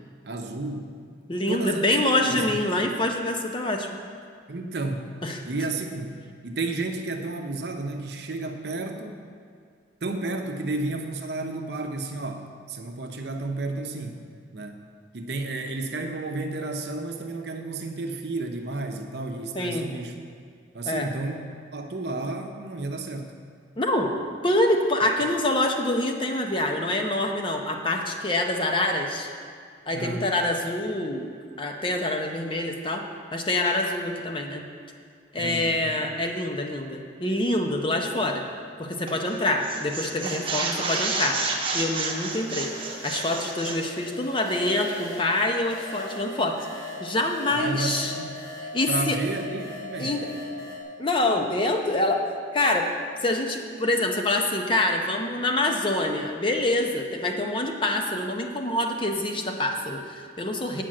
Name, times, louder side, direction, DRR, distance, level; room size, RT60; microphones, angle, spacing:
voice 1, 0.2-0.9 1.5-1.9 2.3-2.6 4.5-5.1 5.5-9.2 10.0-14.2 14.5-14.8 15.1-20.2 20.7-23.3 29.9-30.3 35.4-36.0 47.5-48.4 48.9-50.4, right 2 dB, 65° right, 4 dB, 0.8 m, -32 dB
voice 2, 1.3-3.9 5.2-5.4 19.5-19.9 20.8-21.1 23.8-24.1 24.4-29.3 29.9-33.0 33.3-34.6 35.3-38.4 38.8-42.7 43.0-46.6 47.0-48.1 48.7-49.2 50.0-50.3 51.0-52.2 52.5-52.9 53.2-60.8, left 1 dB, 30° left, 3 dB, 0.7 m, -26 dB
sound 1, 39.1-39.3 39.6-43.8, right 3 dB, 30° right, 0.9 m, -30 dB
sound 2, 41.7-50.8, left 2 dB, 55° left, 2.7 m, -40 dB
8.8 x 5.1 x 7.6 m, 2.2 s
head